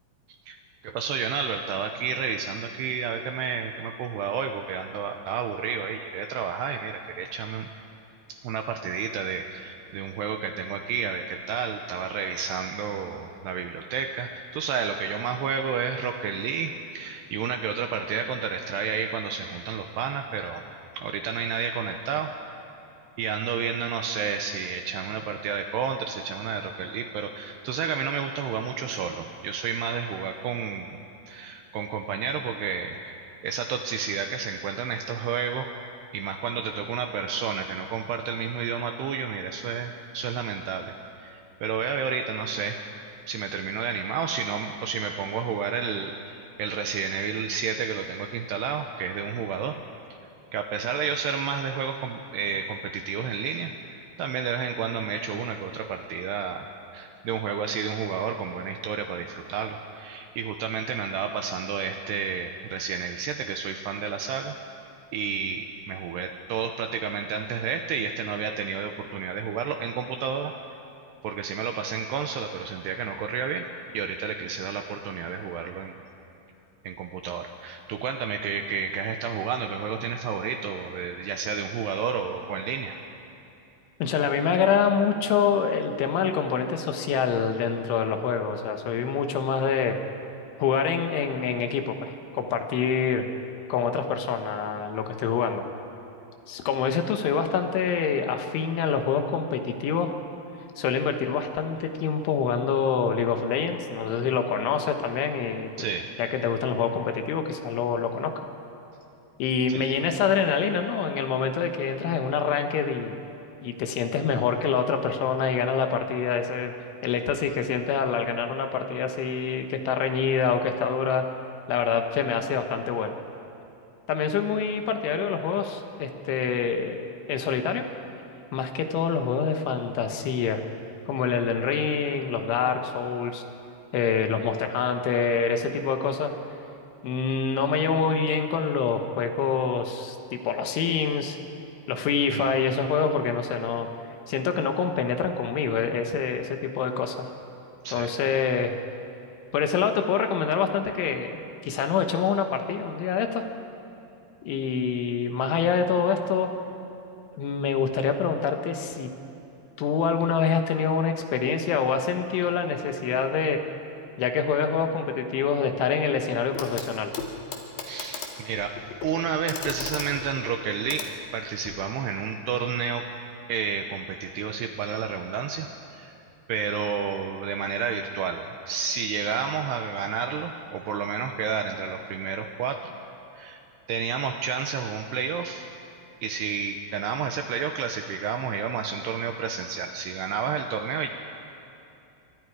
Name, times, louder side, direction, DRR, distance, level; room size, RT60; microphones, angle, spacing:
voice 1, 0.8-7.7 8.3-20.6 20.9-22.3 23.2-31.0 31.3-33.2 33.4-35.7 36.1-40.9 41.2-42.8 43.3-49.8 50.5-56.7 56.9-64.5 65.1-70.5 71.2-73.7 73.9-76.0 76.8-83.0 105.8-106.1 109.7-109.8 142.3-142.5 147.8-148.1 167.8-173.1 173.5-175.7 175.9-176.1 176.5-182.9 183.3-183.6 183.9-185.6 186.2-191.1, right 7 dB, 80° right, 5 dB, 2.5 m, -30 dB
voice 2, 84.0-90.0 90.6-93.3 93.7-95.6 96.5-100.1 100.8-105.7 106.2-108.3 109.4-113.1 113.6-116.7 117.0-121.2 121.7-123.1 124.1-127.8 128.5-130.6 131.1-133.4 133.9-136.3 137.0-141.4 141.9-143.9 144.3-147.3 147.9-148.8 149.5-153.4 154.4-156.5 157.3-159.1 159.8-163.6 164.2-167.1, left 6 dB, 75° left, 6 dB, 3.6 m, -26 dB
Clock, 166.5-166.9 167.1-171.8 173.1-173.2, left 5 dB, 55° left, 3.2 m, -37 dB
29.0 x 25.0 x 4.8 m, 2.7 s
omnidirectional pair, 5.6 m